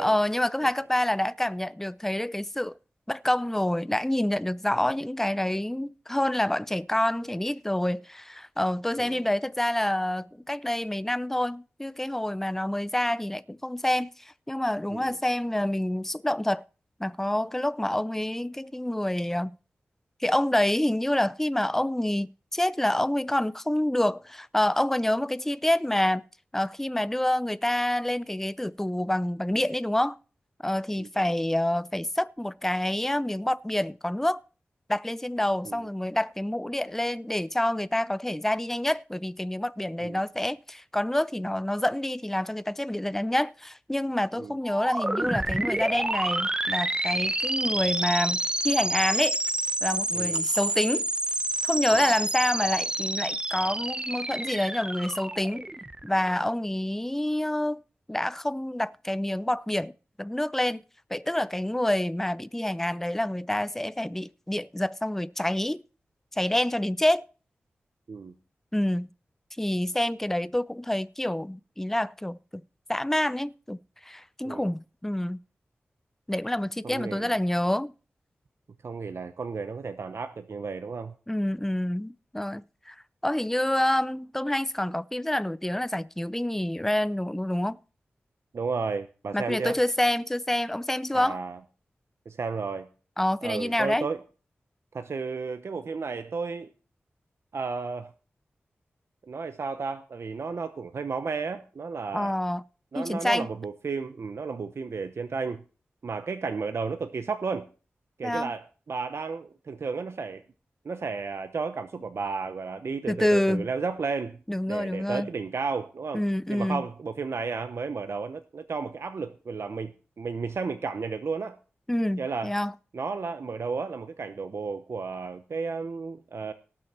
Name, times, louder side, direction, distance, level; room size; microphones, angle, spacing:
voice 1, 0.0-2.8 3.1-16.6 17.0-19.5 20.2-26.2 26.5-30.2 30.6-34.4 34.9-49.4 49.8-51.1 51.6-55.7 56.0-57.8 58.1-59.9 60.2-60.8 61.1-65.8 66.3-67.2 68.7-69.1 69.6-72.4 72.9-75.4 76.3-77.9 81.3-83.0 83.2-87.8 89.3-91.4 93.2-94.1 102.1-102.6 102.9-103.5 108.2-108.5 113.1-113.7 114.5-115.3 116.1-116.8 121.9-122.7, left 1 dB, 10° left, 0.5 m, -27 dB
sound 1, 44.6-56.3, right 1 dB, 20° right, 0.8 m, -29 dB
voice 2, 50.1-50.5 51.9-52.1 68.1-68.3 74.4-74.7 76.8-77.3 78.8-81.1 88.5-89.8 91.1-91.6 92.3-92.9 93.4-94.2 94.9-96.7 97.5-98.1 99.3-102.3 102.9-105.6 106.0-107.7 108.2-110.4 110.8-114.4 114.7-116.2 116.5-121.6 122.2-122.5 122.9-126.5, right 4 dB, 70° right, 0.8 m, -33 dB
18.0 x 6.3 x 4.3 m
cardioid pair, 50°, 5 cm